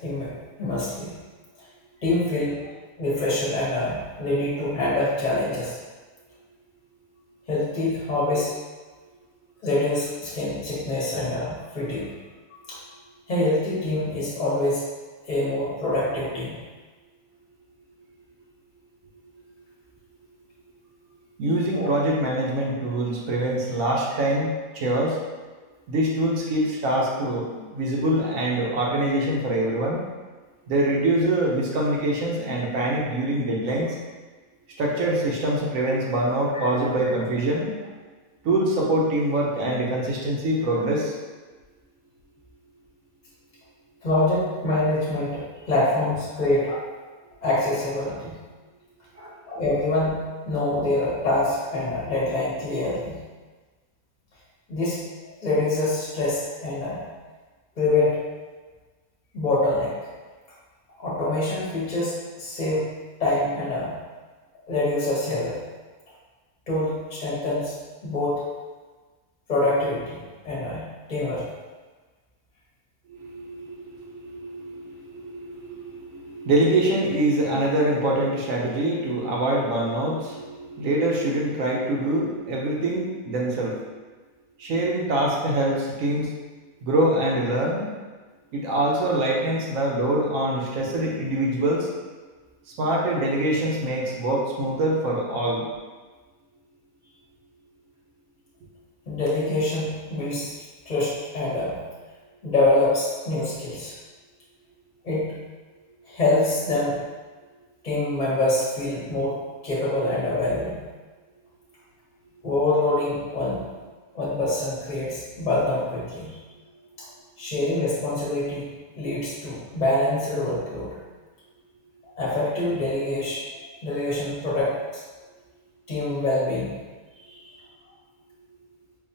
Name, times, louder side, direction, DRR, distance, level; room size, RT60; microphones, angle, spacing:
voice 1, 0.0-0.3 0.6-1.1 2.0-2.7 3.0-5.8 7.5-8.5 9.6-12.1 12.7-12.8 13.3-14.8 15.3-16.6 21.7-21.9 36.5-36.6 44.0-46.8 47.4-48.4 49.5-53.2 54.7-57.0 57.8-58.2 59.3-60.0 61.0-62.9 63.2-63.9 64.7-65.6 66.7-67.7 68.0-68.5 69.5-71.4 99.1-100.5 100.9-101.8 102.4-103.9 105.0-105.4 106.1-107.0 107.8-110.8 112.4-113.6 114.1-116.3 117.0-117.1 117.4-118.6 118.9-120.9 122.2-125.0 125.9-126.8, left 2 dB, 35° left, -7 dB, 1.0 m, -25 dB
voice 2, 21.4-25.2 25.9-30.0 30.7-34.0 34.8-37.7 38.4-41.2 49.2-49.4 73.1-83.8 84.6-86.3 86.8-87.9 88.5-91.9 92.8-95.7 127.3-127.4, right 1 dB, 70° right, -2 dB, 1.0 m, -24 dB
4.8 x 2.4 x 2.6 m, 1.3 s
omnidirectional pair, 1.5 m